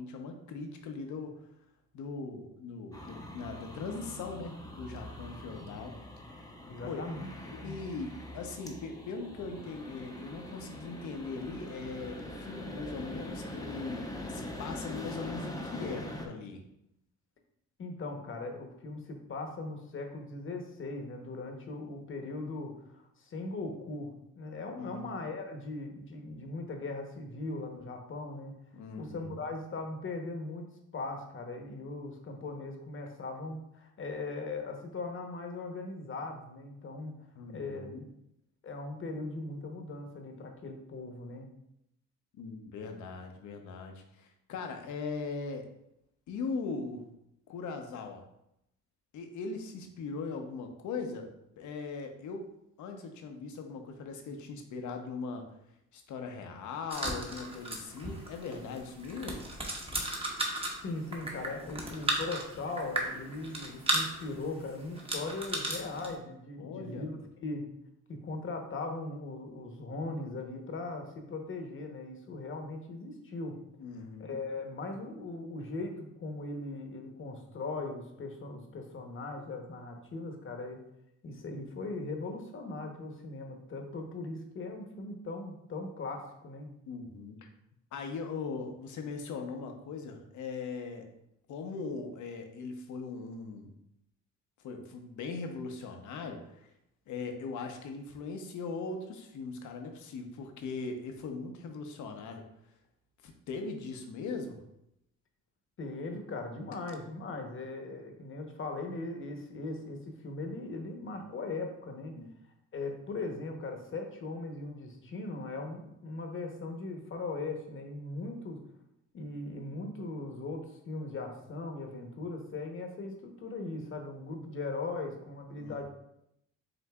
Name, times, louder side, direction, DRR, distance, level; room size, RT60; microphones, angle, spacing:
voice 1, 0.0-1.4 1.9-6.0 6.8-7.0 7.5-16.6 24.7-25.1 28.7-29.4 37.3-38.1 42.3-45.7 46.3-47.0 47.5-48.2 49.1-51.3 51.6-52.4 52.8-55.5 55.9-59.5 66.6-67.1 73.8-74.4 86.9-87.5 87.9-91.1 91.5-93.7 94.6-96.7 97.1-102.4 103.2-104.6 112.1-112.3 125.6-125.8, left 4 dB, 75° left, 5 dB, 0.7 m, -40 dB
street distant tram noise, 2.9-16.3, left 1 dB, 10° left, 0.6 m, -43 dB
voice 2, 6.7-7.8 17.8-28.5 29.0-30.7 30.9-37.1 37.5-37.9 38.6-41.5 60.8-67.7 68.1-73.6 74.2-80.8 81.2-86.7 105.8-112.2 112.7-118.6 119.1-125.8, left 3 dB, 40° left, 4 dB, 0.9 m, -39 dB
sound 1, 56.9-66.2, right 1 dB, 20° right, 0.9 m, -36 dB
7.6 x 2.6 x 2.3 m, 0.80 s
cardioid pair, 90°, 30 cm